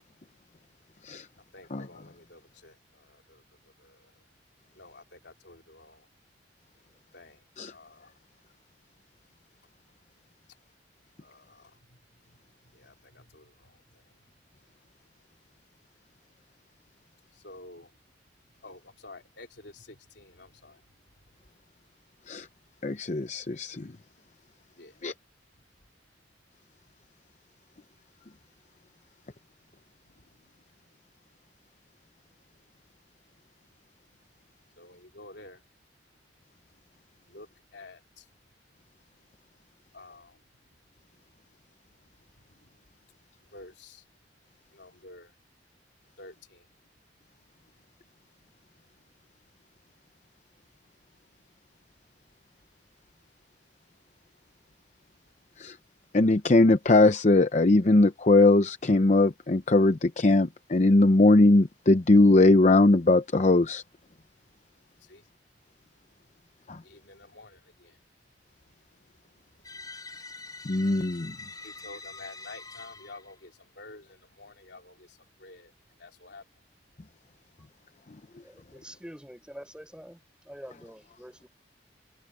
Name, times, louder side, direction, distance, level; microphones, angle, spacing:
voice 1, 1.5-3.4 3.8-4.1 4.8-6.1 7.1-7.4 7.7-8.1 11.2-12.0 12.7-14.1 17.3-17.9 18.6-20.8 24.8-24.9 30.1-30.3 34.8-35.6 37.3-38.3 39.9-40.4 42.5-42.7 43.5-44.0 44.7-45.3 46.2-46.7 65.0-65.2 66.8-68.0 71.6-75.7 76.0-76.5, left 2 dB, 70° left, 3.6 m, -50 dB
voice 2, 22.8-23.9 25.0-25.1 55.6-55.8 56.1-63.8 66.7-66.8 70.6-71.4, left 2 dB, 40° left, 0.7 m, -20 dB
sound 1, 69.6-73.4, left 3 dB, 20° left, 3.1 m, -44 dB
voice 3, 78.4-80.2 80.5-81.5, equal, 5° right, 6.2 m, -45 dB
head